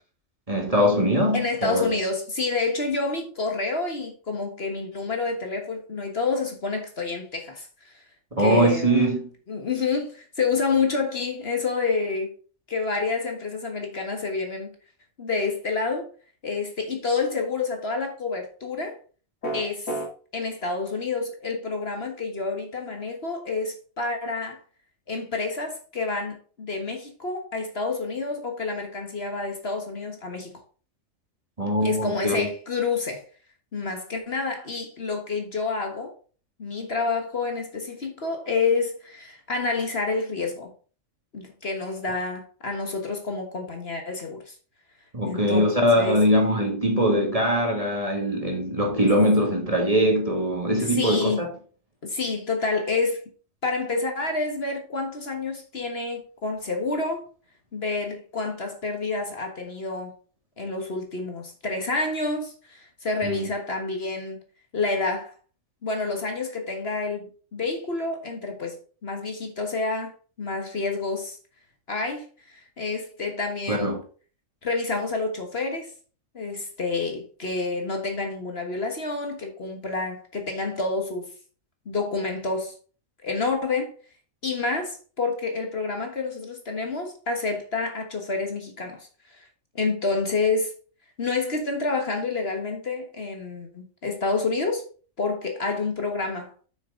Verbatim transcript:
¿En Estados Unidos? En Estados O... Unidos. Sí, de hecho yo mi correo y como que mi número de teléfono y todo se supone que estoy en Texas. Oh, Que sí. mm, ujú, se usa mucho aquí eso de que varias empresas americanas se vienen de este lado. Este, y todo el seguro, o sea, toda la cobertura es en Estados Unidos. El programa que yo ahorita manejo es para empresas que van de México a Estados Unidos o que la mercancía va de Estados Unidos a México. Es Oh, como ok. ese cruce, más que nada. Y lo que yo hago, mi trabajo en específico, es analizar el riesgo que nos da a nosotros como compañía de seguros. Ok, o sea, Entonces, digamos el tipo de carga, el- el- los kilómetros del trayecto, ese tipo de cosas. sí, sí, total. Es, para empezar, es ver cuántos años tiene con seguro, ver cuántas pérdidas ha tenido en los últimos tres años. Se Mm, revisa también la edad, bueno, los años que tenga el vehículo, entre pues más viejito sea, más riesgos hay. Este, también claro. revisamos a los choferes, este, que no tengan ninguna violación, que cumplan, que tengan todos sus documentos en orden y más porque el programa que nosotros tenemos acepta a choferes mexicanos. Entonces, no es que estén trabajando ilegalmente en Estados Unidos, porque hay un programa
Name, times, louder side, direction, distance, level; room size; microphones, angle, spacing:
voice 1, 0.5-1.9 8.3-9.3 31.6-32.5 45.1-51.5 63.2-63.5 73.7-74.0, equal, 25° right, 1.9 m, -22 dB
voice 2, 1.3-8.0 8.4-9.0 9.5-12.3 12.7-14.7 15.2-16.1 16.4-18.9 19.5-19.9 20.3-24.6 25.1-30.6 31.8-33.2 33.7-36.1 36.6-40.7 41.3-44.5 45.3-46.2 50.8-51.4 52.0-53.2 53.6-57.2 57.7-60.1 60.6-64.4 64.7-65.3 65.8-68.8 69.0-70.1 70.4-71.4 71.9-74.0 74.6-75.9 76.3-81.3 81.8-82.7 83.2-83.9 84.4-89.5 89.7-90.7 91.2-94.8 95.2-96.5, left 3 dB, 45° left, 1.6 m, -28 dB
sound 1, 19.4-20.1, right 1 dB, 60° left, 2.7 m, -29 dB
8.3 x 6.4 x 3.7 m
omnidirectional pair, 1.4 m